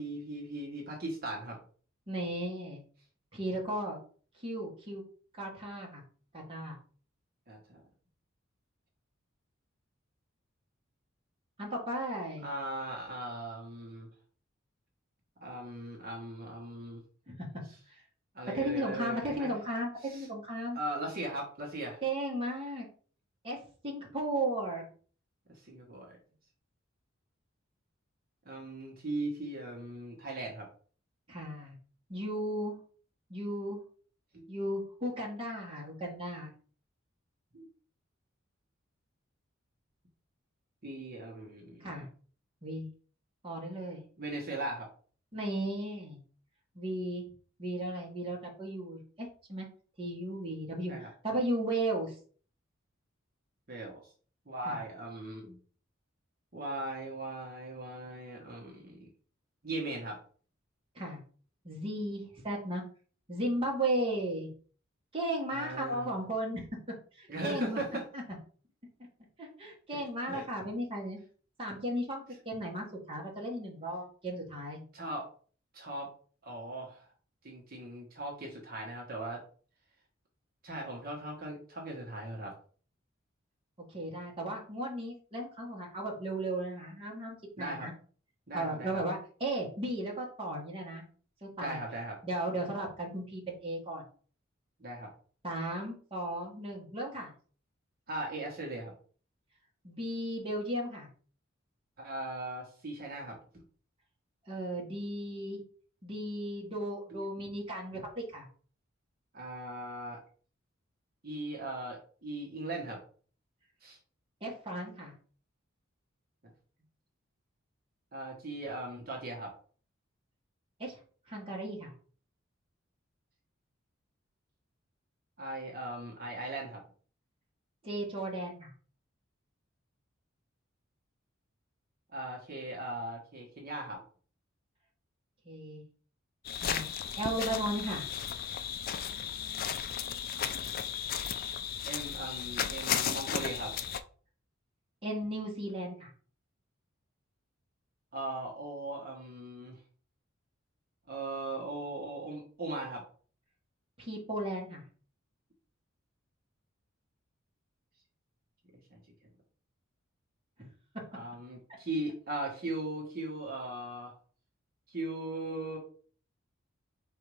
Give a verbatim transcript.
พีพีพีพีปากีสถานครับเน่พีแล้วก็คิวคิวกาตาร์ค่ะกาตาร์กาตาร์อันต่อไปอ่าอ่าอืมอืมอืมอะไรประเทศที่มีสงครามประเทศที่มีสงครามประเทศที่มีสงครามเอ่อรัสเซียครับรัสเซียเก่งมากเอสสิงคโปร์สิงคโปร์อืมที่ที่อืมไทยแลนด์ครับค่ะยูยูยูอูกันดาค่ะอูกันดาที่อืมค่ะวีต่อได้เลยเวเนซุเอลาครับนี่วีวีแล้วอะไรวีแล้ว W เอ๊ะใช่ไหม T U V W ใช่ครับ W Wales เวลส์ ค่ะ Y อืม Y Y Y อืมเยเมนครับค่ะ Z Z นะซิมบับเวเก่งอ่มากค่ะเราสองา คน เก่งมากเก่งมากเลยค่ะไม่มีใครเลยสามเกมนี้ชอบเกมไหนมากสุดคะเราจะเล่นอีกหนึ่งรอบเกมสุดท้ายชอบชอบอ๋อจริงๆชอบเกมสุดท้ายนะครับแต่ว่าใช่ผมชอบชอบชอบเกมสุดท้ายครับโอเคได้แต่ว่างวดนี้เล่นครั้งสุดท้ายเอาแบบเร็วๆเลยนะคะห้ามห้ามคิดนานนะได้ครับได้เอาแบครับได้ครับบเราแบบว่า A B แล้วก็ต่ออย่างนี้เลยนะสู้ตายได้ครับได้ครับเดี๋ยวเดี๋ยวสลับกันคุณพีเป็น A ก่อนได้ครับสามสองหนึ่งเริ่มค่ะ อ่าเอออสเตรเลียครับ B เบลเยียมค่ะอ่าซีไชน่าครับเอ่อ D D โดโดมินิกันรีพับลิกค่ะ อ่าอีเอ่ออีอังกฤษครับ F ฟรานซ์ค่ะ อ่าจีเอ่อจอร์เจียครับ H ฮังการีค่ะ ไอเอ่อไอไอแลนด์ครับ J จอร์แดนค่ะ อ่าเคเอ่อเคเคนยาครับ K L เลบานอนค่ะ เอ็มเอ่อเอ็มมองโกเลียครับ N นิวซีแลนด์ค่ะเอ่อโอเอ่อเอ่อโอโอโอโอมานครับ P โปแลนด์ค่ะ ใช่ใช่ชื่อแคนอืมคีเอ่อคิวคิวเอ่อคิว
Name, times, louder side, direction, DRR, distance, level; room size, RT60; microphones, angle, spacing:
voice 1, 0.0-1.6 7.5-7.9 12.4-14.1 15.4-17.0 18.3-19.5 20.0-20.3 20.7-22.0 25.5-26.2 28.4-30.7 34.3-34.5 37.5-37.7 40.8-42.1 44.2-44.9 50.9-51.1 53.7-54.0 54.5-55.6 56.5-59.1 59.6-60.2 65.5-66.1 67.3-68.0 69.9-70.0 70.3-70.4 74.9-75.3 75.7-76.1 76.4-77.1 77.4-79.4 80.6-82.5 87.6-87.9 88.5-89.0 91.6-92.2 94.8-95.1 98.1-98.9 102.0-103.4 107.1-107.2 109.3-110.2 111.2-113.0 113.8-114.0 116.4-116.5 118.1-119.5 125.4-126.8 132.1-134.0 141.8-143.7 148.1-149.8 151.1-153.1 158.9-159.0 161.1-164.2 164.9-165.8, right 1 dB, 45° right, -1 dB, 1.1 m, -39 dB
voice 2, 2.1-2.8 3.3-4.0 4.4-5.0 5.4-6.0 6.3-6.7 11.6-12.5 17.9-18.0 18.5-20.8 22.0-22.9 23.4-24.8 31.3-31.8 32.1-32.8 33.3-33.8 34.5-36.5 41.8-42.1 42.6-42.9 43.4-44.0 45.3-46.2 46.7-47.2 47.6-49.7 50.0-52.1 54.6-54.8 60.9-61.2 61.6-62.8 63.3-64.5 65.1-66.6 67.1-67.8 68.1-68.2 69.4-71.2 71.6-74.8 83.9-87.9 88.5-91.0 91.4-91.8 92.2-94.0 95.4-97.3 99.8-101.1 104.5-105.6 106.0-108.5 114.4-115.1 120.8-121.0 121.3-121.9 127.8-128.7 135.4-135.8 136.6-136.9 137.2-138.1 145.0-146.1 154.0-154.8, right 1 dB, 25° right, -2 dB, 1.2 m, -35 dB
sound 1, 136.4-144.0, left 8 dB, 45° left, 0.3 m, -35 dB
3.9 x 2.7 x 4.7 m, 0.43 s
head